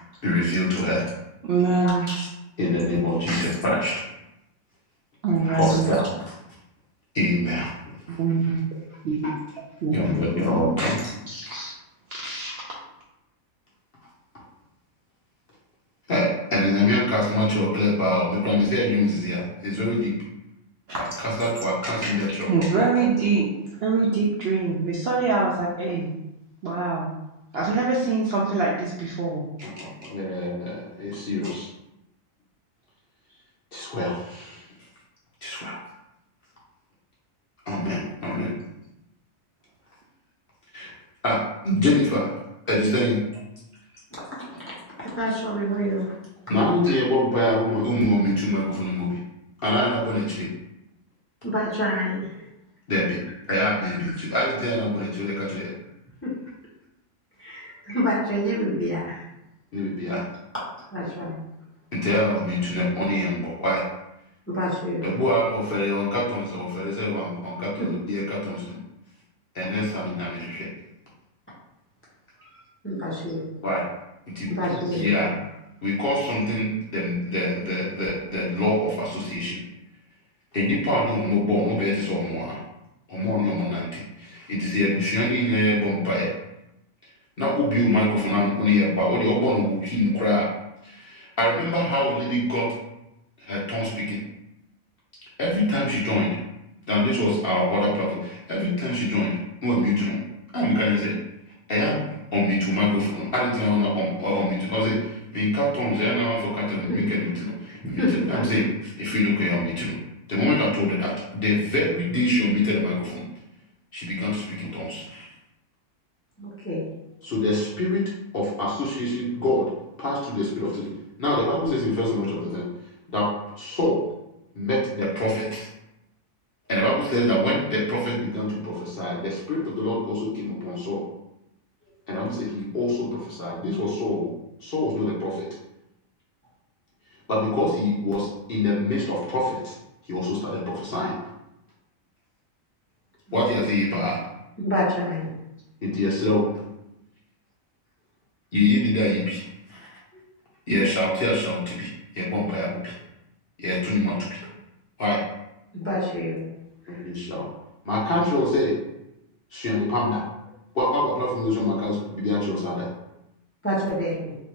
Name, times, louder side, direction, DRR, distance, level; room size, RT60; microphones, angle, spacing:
voice 1, 0.2-1.1 1.8-2.0 2.6-4.0 5.4-6.3 7.1-7.7 8.1-8.2 9.2-9.3 9.9-11.0 16.1-20.1 21.0-22.5 23.0-23.1 29.8-31.7 33.7-34.6 35.4-35.8 37.7-38.5 40.7-40.9 41.2-42.3 42.7-43.2 46.5-49.2 49.6-50.5 52.9-53.2 53.5-55.7 59.7-60.3 61.9-63.8 65.0-68.8 69.5-70.7 73.6-73.8 74.3-75.4 75.8-79.6 80.5-82.6 83.1-86.3 87.4-90.5 90.8-92.7 93.5-94.2 95.4-96.4 96.9-100.2 100.5-101.2 101.7-102.0 102.3-110.0 110.3-113.2 113.9-115.3 117.2-118.0 118.3-119.7 120.0-120.9 121.2-122.7 123.1-123.3 123.6-124.0 124.5-125.7 126.7-131.0 132.1-134.3 134.6-135.5 137.3-139.7 140.1-141.2 143.3-144.2 145.8-146.5 148.5-149.4 149.7-149.9 150.7-152.9 153.6-154.4 155.0-155.2 156.9-157.5 157.8-158.8 159.5-160.2 160.7-162.9, left 1 dB, 50° left, -5 dB, 0.8 m, -25 dB
voice 2, 1.4-2.3 3.3-3.4 5.2-5.8 8.1-9.2 9.8-10.0 10.8-10.9 11.3-11.7 12.2-12.6 20.9-21.2 22.0-22.1 22.5-23.5 23.8-26.1 26.6-27.1 27.5-29.7, right 4 dB, 60° right, -3 dB, 0.7 m, -24 dB
voice 3, 44.1-46.1 51.4-52.5 56.2-56.3 57.4-59.3 60.9-61.4 64.5-65.2 67.8-67.9 72.4-73.6 74.5-75.2 106.9-107.2 107.8-108.5 116.4-116.8 132.7-132.8 144.6-145.3 150.1-150.2 155.7-156.5 156.8-157.0 158.1-158.2 163.6-164.3, equal, 10° left, -9 dB, 1.0 m, -28 dB
3.2 x 2.7 x 3.0 m, 0.88 s
omnidirectional pair, 1.4 m